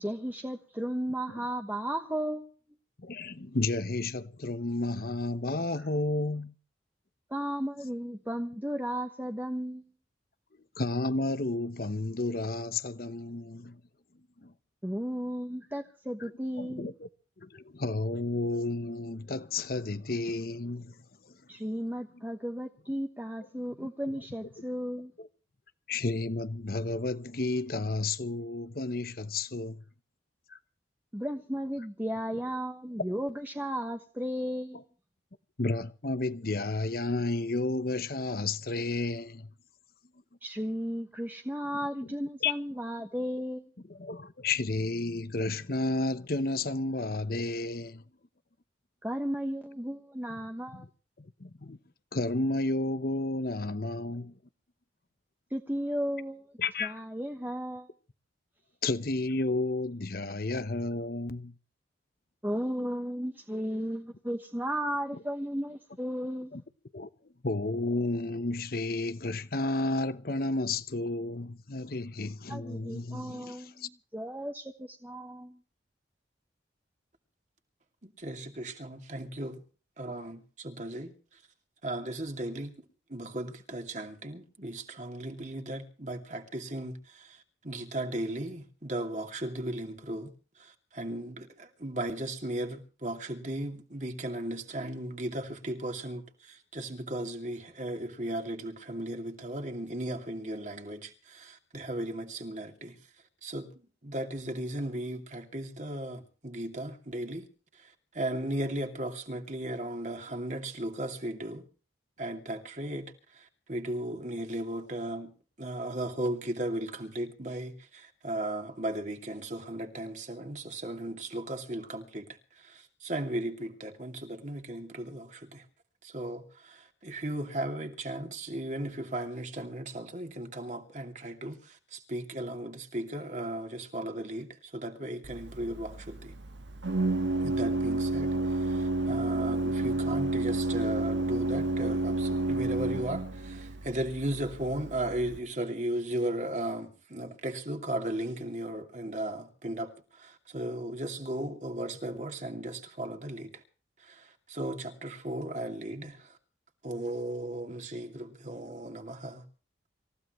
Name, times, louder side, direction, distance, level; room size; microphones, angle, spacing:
voice 1, 0.0-2.5 7.3-9.8 14.8-16.9 21.5-25.1 31.1-34.8 40.4-43.7 49.0-50.8 55.5-56.5 56.8-57.9 62.4-66.5 72.5-75.6, equal, 10° right, 1.1 m, -34 dB
voice 2, 3.0-6.5 10.8-13.8 14.4-14.5 16.2-16.3 16.6-17.1 17.4-20.9 23.8-23.9 24.6-24.7 25.2-25.3 25.9-29.8 30.5-30.6 35.6-39.5 42.4-42.5 43.9-48.0 50.7-50.9 51.2-51.8 52.1-54.3 56.6-57.0 58.8-61.5 66.5-66.6 66.9-67.1 67.4-73.9, left 2 dB, 50° left, 0.9 m, -32 dB
voice 3, 78.0-79.6 80.0-81.1 81.8-82.8 83.1-90.3 90.6-103.0 103.4-103.7 104.0-107.5 107.8-111.7 112.2-115.3 115.6-122.3 122.6-125.6 126.0-136.3 137.4-153.6 154.0-156.3 156.8-159.4, right 1 dB, 40° right, 2.6 m, -36 dB
Organ, 135.2-145.4, right 2 dB, 75° right, 1.5 m, -31 dB
26.5 x 15.5 x 3.1 m
head